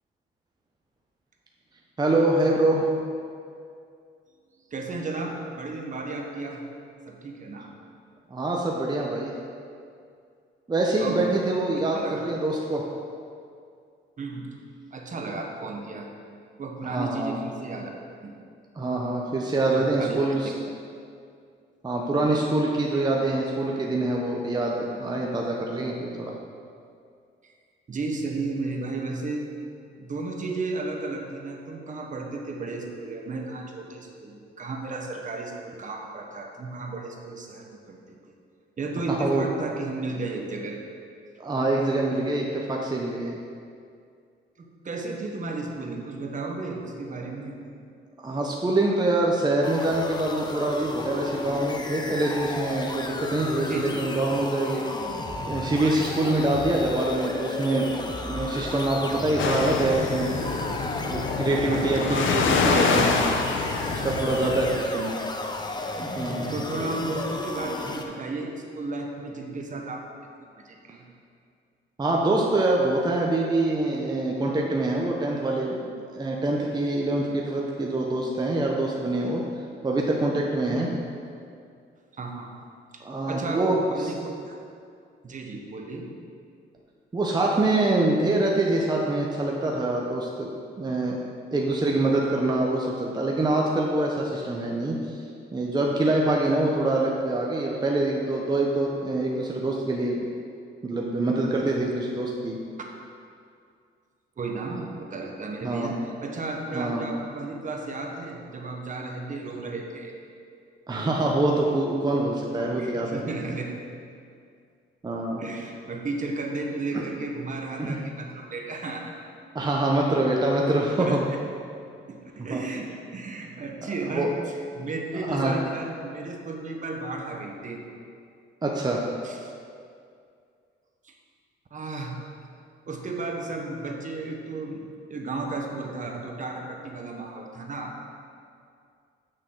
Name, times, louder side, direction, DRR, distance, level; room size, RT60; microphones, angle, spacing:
voice 1, 2.0-2.9 8.3-9.3 10.7-12.9 16.8-17.4 18.8-20.5 21.8-26.4 39.2-39.4 41.4-43.4 48.2-54.8 55.4-57.9 58.3-60.4 61.0-63.2 63.9-65.1 66.0-66.5 72.0-75.8 76.1-79.4 79.8-80.9 83.0-83.8 87.1-90.5 90.8-91.2 91.5-95.2 95.5-100.2 100.8-102.6 105.6-105.9 106.7-107.0 110.9-113.3 115.0-115.4 116.9-117.0 117.8-118.0 119.5-121.2 122.4-122.6 124.1-124.3 125.3-125.5 128.6-129.0, right 2 dB, 20° right, -1 dB, 0.8 m, -25 dB
voice 2, 4.7-6.7 7.1-7.7 11.0-11.3 11.7-12.3 14.2-14.5 14.9-16.1 16.6-17.9 18.2-18.4 19.3-19.4 19.7-20.3 27.4-27.5 27.9-29.5 30.0-38.2 38.8-40.8 44.6-47.6 53.6-54.0 61.6-62.5 64.4-64.8 66.2-71.1 79.9-80.0 80.7-81.1 82.2-82.5 82.9-84.5 85.2-86.1 104.4-110.1 112.6-113.8 115.4-119.1 121.0-121.4 122.1-124.3 124.7-127.8 129.2-129.5 131.0-131.1 131.7-132.2 132.9-138.2, right 3 dB, 40° right, 1 dB, 1.1 m, -34 dB
sound 1, 49.6-68.0, left 2 dB, 20° left, 0.7 m, -33 dB
sound 2, 59.4-64.7, left 4 dB, 75° left, 0.8 m, -26 dB
8.4 x 6.5 x 3.8 m, 2.3 s
cardioid pair, 90°, 20 cm